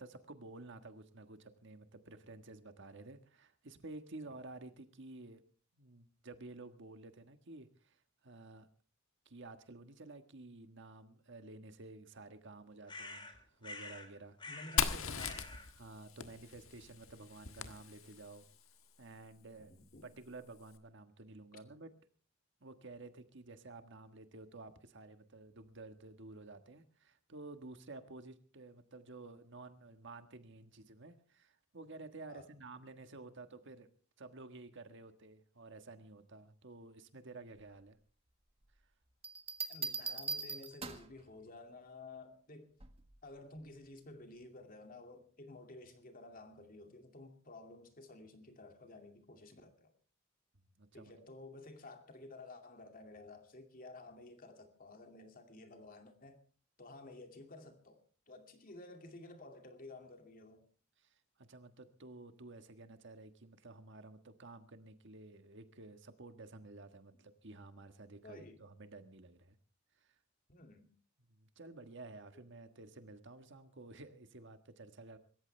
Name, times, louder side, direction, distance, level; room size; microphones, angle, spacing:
voice 1, 0.0-5.4 5.7-8.7 9.2-14.4 15.8-18.5 19.0-19.7 20.0-21.9 22.6-33.9 34.2-38.0 50.8-51.1 61.0-69.6 70.0-70.1 71.3-75.2, right 2 dB, 60° right, 1.5 m, -52 dB
sound 1, 12.9-14.1 14.4-14.9 15.2-15.7, left 2 dB, 25° left, 3.3 m, -48 dB
voice 2, 14.5-15.5 19.6-20.1 32.3-32.5 39.7-42.7 43.2-49.9 50.9-56.4 56.8-60.6 68.2-68.6 70.5-70.9, left 2 dB, 45° left, 2.5 m, -53 dB
Fire, 14.8-18.4, left 7 dB, 80° left, 1.5 m, -38 dB
sound 2, 39.2-41.2 42.8-43.1, right 5 dB, 30° right, 1.6 m, -41 dB
26.0 x 14.0 x 3.4 m
head